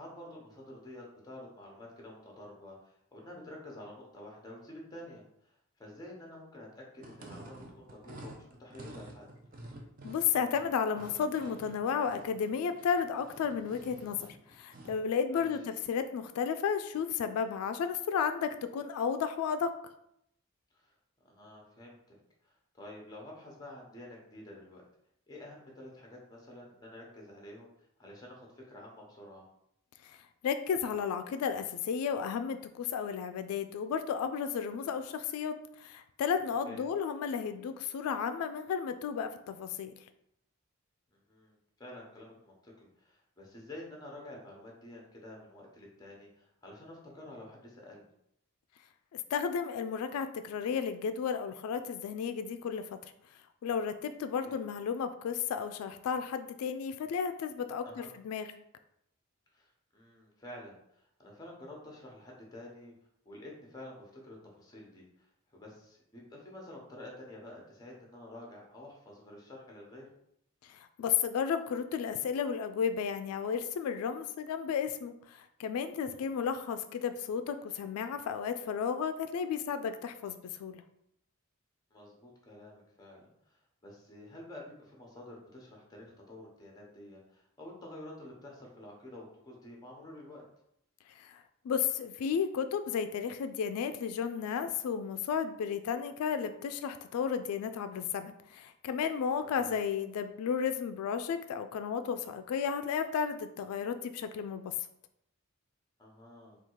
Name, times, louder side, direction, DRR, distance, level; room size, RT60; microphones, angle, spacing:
voice 1, 0.0-9.3 14.8-14.9 15.3-15.5 20.7-20.9 21.2-22.2 22.4-24.8 25.3-29.4 36.6-36.8 41.1-42.7 43.0-48.1 54.4-54.6 57.8-58.1 59.5-62.9 63.2-70.1 81.9-90.4 99.4-99.8 106.0-106.6, left 1 dB, 15° left, -1 dB, 0.9 m, -49 dB
sound 1, 7.0-15.1, right 1 dB, 40° right, 0.5 m, -50 dB
voice 2, 10.0-19.7 30.0-30.2 30.4-39.9 49.1-53.0 53.6-58.5 70.7-80.8 91.2-104.7, left 7 dB, 90° left, 12 dB, 0.3 m, -33 dB
3.6 x 2.3 x 4.5 m, 0.76 s
head